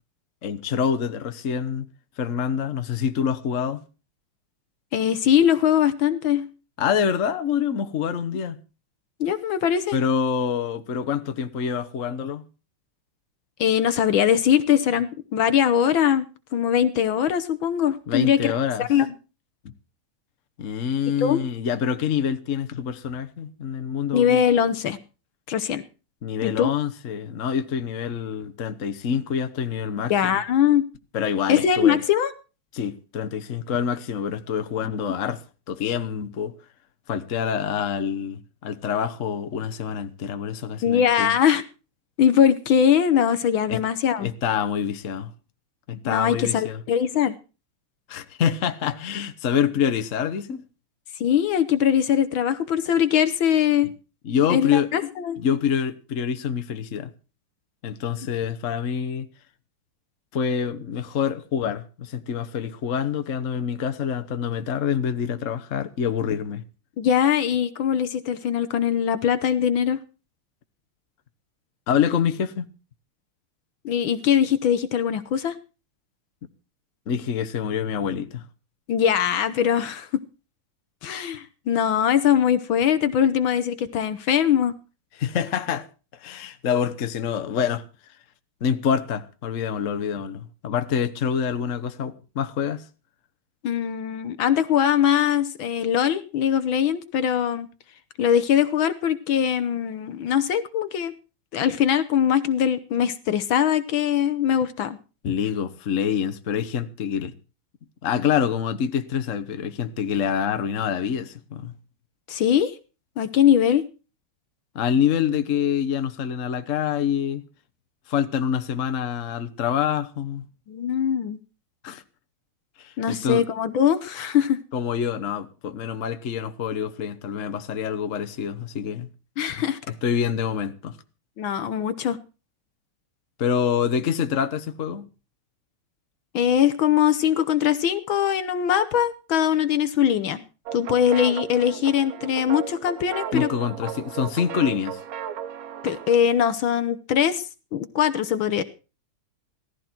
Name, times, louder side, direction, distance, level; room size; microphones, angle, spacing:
voice 1, 0.4-1.9 2.2-3.8 6.8-8.6 9.9-12.4 18.1-18.9 19.6-19.7 20.6-24.4 26.2-30.4 31.1-32.0 32.7-36.5 37.1-41.3 43.7-43.8 44.2-45.3 45.9-46.8 48.1-50.6 53.8-53.9 54.2-54.9 55.4-57.1 57.8-59.3 60.3-66.6 71.9-72.7 77.1-78.5 85.2-85.9 86.1-87.8 88.6-92.9 105.2-107.3 108.0-111.7 114.7-117.4 118.1-120.4 121.8-122.0 122.8-123.4 124.7-129.1 129.9-131.0 133.4-135.1 143.3-145.0, left 8 dB, 45° left, 1.2 m, -26 dB
voice 2, 4.9-6.5 9.2-10.0 13.6-16.3 16.5-18.5 18.8-19.1 21.2-21.4 24.1-25.0 25.5-25.8 26.4-26.7 30.1-30.8 31.5-32.3 34.8-34.9 40.8-41.6 42.2-44.3 46.0-47.4 51.2-53.9 54.5-55.4 67.0-70.0 73.8-75.5 78.9-80.1 81.0-84.7 93.6-97.7 98.2-101.1 101.5-105.0 112.3-112.7 113.2-113.8 120.7-121.4 123.0-124.6 129.4-129.8 131.4-132.2 136.3-140.4 140.7-143.5 145.8-147.4 147.7-148.6, left 9 dB, 70° left, 1.6 m, -21 dB
sound 1, 140.7-146.2, right 9 dB, 70° right, 1.9 m, -35 dB
17.0 x 14.5 x 4.5 m
omnidirectional pair, 2.4 m